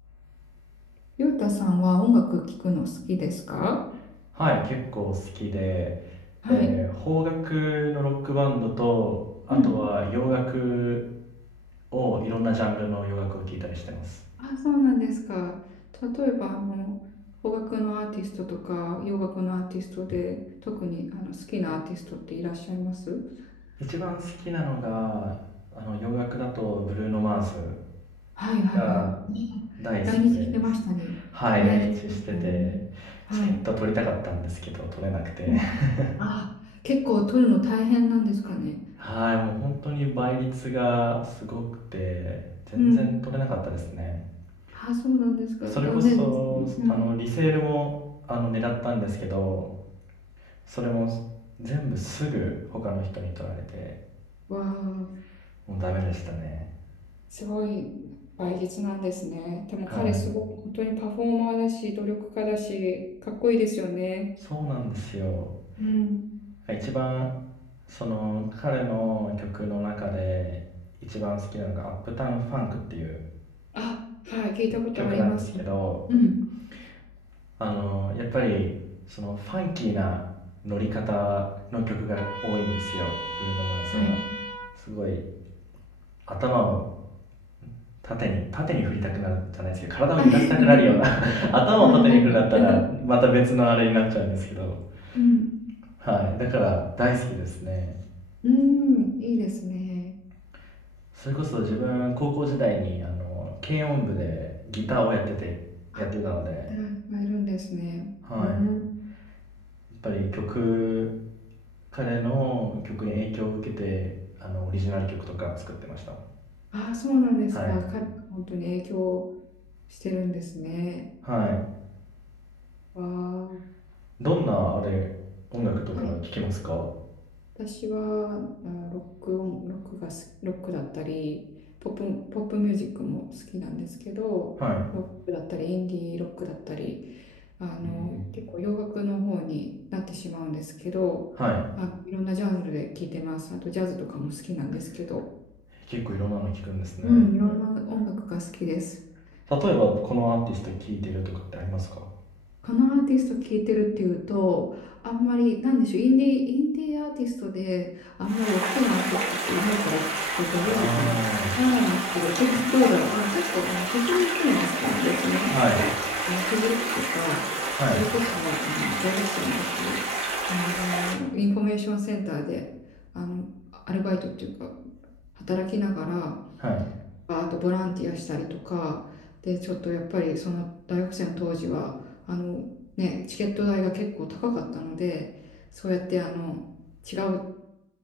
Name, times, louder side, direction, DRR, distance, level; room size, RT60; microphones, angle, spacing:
voice 1, 1.2-3.8 6.4-6.7 9.5-9.7 14.4-15.6 16.0-17.0 17.4-20.4 20.7-23.2 28.4-29.0 29.3-29.6 30.1-31.2 31.6-32.8 33.3-33.6 35.5-35.7 36.2-36.5 36.8-38.8 42.8-43.2 44.7-46.2 46.5-47.1 54.5-55.1 57.3-64.3 65.8-66.3 73.7-74.0 74.2-75.4 76.1-76.4 83.9-84.2 90.2-91.0 91.8-92.8 95.1-95.5 98.4-100.1 105.9-106.0 106.7-108.1 108.4-108.8 116.7-118.0 118.3-119.2 120.0-121.1 122.9-123.6 126.0-126.1 127.6-131.4 131.8-134.5 134.9-138.2 138.5-141.2 141.8-145.2 147.0-149.0 152.6-161.2 161.6-165.5 166.3-170.0 170.5-172.6 173.1-173.5 173.9-174.7 175.4-176.4 177.3-182.6 183.0-185.3 185.8-186.6 187.1-187.4, left 3 dB, 45° left, 4 dB, 0.5 m, -26 dB
voice 2, 4.3-6.2 6.5-9.2 9.5-11.0 11.9-14.2 23.8-25.3 25.7-27.7 28.7-29.2 29.8-30.7 31.0-36.1 39.0-41.6 41.9-42.5 42.7-44.2 44.7-44.8 45.6-48.0 48.3-49.7 50.4-51.2 51.6-53.9 55.7-56.6 59.9-60.3 64.4-65.5 65.8-65.9 66.7-67.3 67.9-70.6 71.1-73.2 74.9-76.0 76.7-77.0 77.6-78.7 79.1-80.2 80.6-81.4 81.7-84.1 84.7-85.2 86.3-86.8 87.6-87.7 88.0-95.3 96.0-98.0 100.6-100.7 101.1-105.5 106.0-106.7 108.2-108.6 110.0-111.1 111.9-114.1 114.4-115.5 115.8-116.2 117.5-117.8 121.2-121.6 124.2-125.1 125.5-126.9 134.6-134.8 137.8-138.3 141.3-141.6 145.7-147.2 149.5-152.1 160.6-161.6 165.4-165.8 167.7-168.1 176.6-176.8, equal, 20° right, -1 dB, 1.0 m, -27 dB
Trumpet, 82.2-84.7, right 1 dB, 10° left, 0.8 m, -34 dB
sound 1, 158.2-171.1, right 2 dB, 35° right, 0.7 m, -29 dB
3.8 x 3.2 x 2.5 m, 0.80 s
cardioid pair, 110°, 17 cm